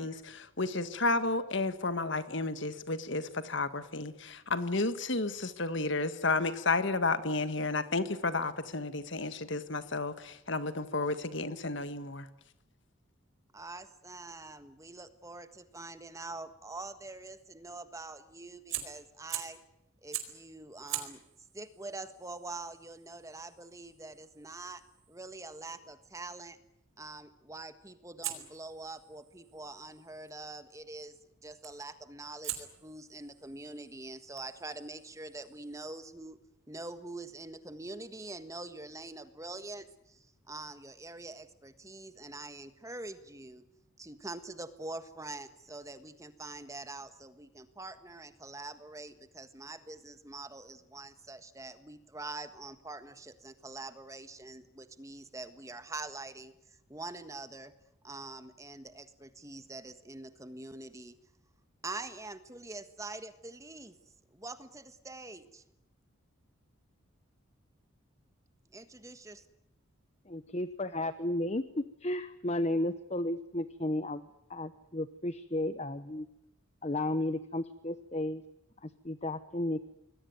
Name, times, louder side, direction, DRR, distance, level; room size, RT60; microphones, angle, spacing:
voice 1, 0.0-12.3, left 3 dB, 60° left, 12 dB, 1.7 m, -32 dB
voice 2, 13.5-19.6 20.0-21.2 21.5-24.8 25.1-26.6 27.0-31.2 31.4-36.4 36.7-43.6 44.0-57.7 58.0-61.2 61.8-65.6 68.7-69.4, right 2 dB, 15° right, 11 dB, 1.5 m, -45 dB
Fire, 18.7-19.7 20.1-20.5 20.9-25.8 28.2-30.3 31.6-31.9 32.4-35.9, right 12 dB, 80° right, 4.4 m, -44 dB
voice 3, 70.3-76.3 76.8-78.4 78.8-79.8, left 1 dB, 30° left, 12 dB, 0.9 m, -33 dB
26.5 x 21.5 x 9.6 m, 0.83 s
head